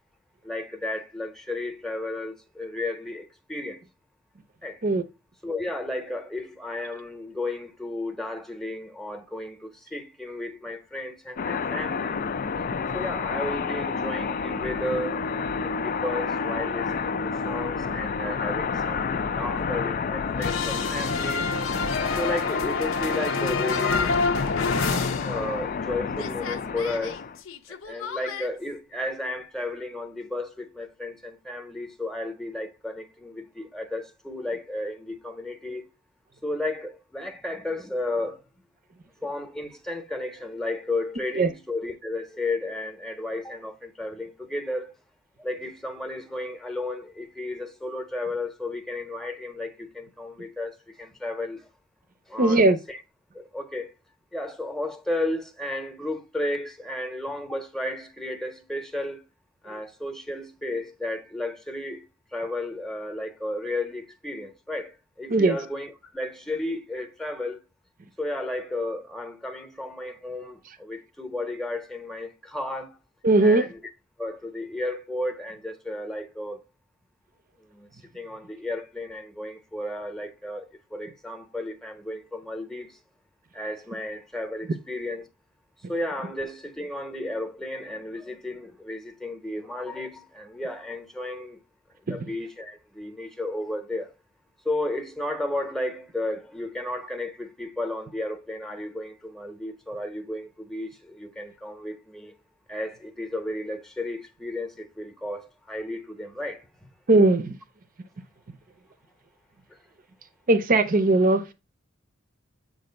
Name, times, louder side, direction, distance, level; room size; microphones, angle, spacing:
voice 1, 0.4-3.8 4.6-4.8 5.4-12.4 12.9-15.2 15.6-21.5 22.2-24.3 25.2-27.2 27.7-35.9 36.4-38.4 39.2-44.9 45.4-51.7 52.3-53.0 53.3-53.9 54.3-59.2 59.6-67.6 68.2-73.0 73.4-73.8 74.2-76.6 77.7-83.0 83.5-85.3 85.9-91.6 92.1-94.1 94.6-102.3 102.7-106.9 109.7-109.8, left 1 dB, ahead, 0.8 m, -33 dB
sound 1, 11.4-27.4, left 5 dB, 45° left, 0.4 m, -30 dB
sound 2, 20.4-25.9 26.1-28.5, left 4 dB, 75° left, 0.7 m, -28 dB
voice 2, 52.4-52.8 65.3-65.6 73.2-73.7 107.1-107.6 110.5-111.5, right 2 dB, 45° right, 0.6 m, -19 dB
7.5 x 2.6 x 5.1 m
head